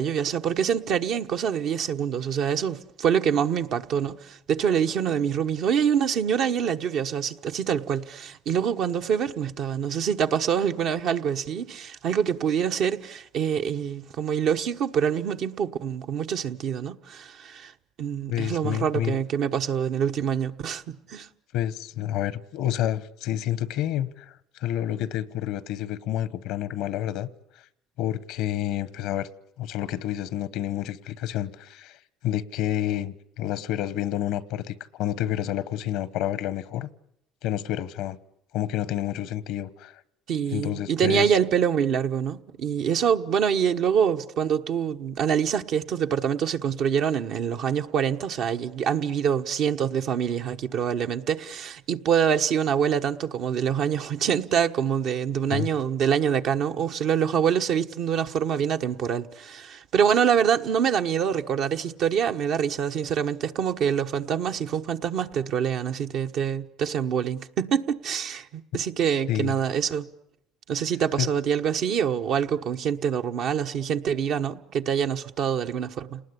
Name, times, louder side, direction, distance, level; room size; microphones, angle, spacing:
voice 1, 0.0-17.7 18.0-21.3 40.3-70.1 70.7-76.2, right 8 dB, 70° right, 1.2 m, -25 dB
voice 2, 18.3-19.2 21.5-27.3 28.0-29.3 29.6-36.9 37.4-38.2 38.5-40.0 40.5-41.3 55.5-55.7 69.3-69.6 71.2-71.3, left 12 dB, 80° left, 1.0 m, -29 dB
29.5 x 19.5 x 9.8 m
supercardioid pair, 80°, 0 cm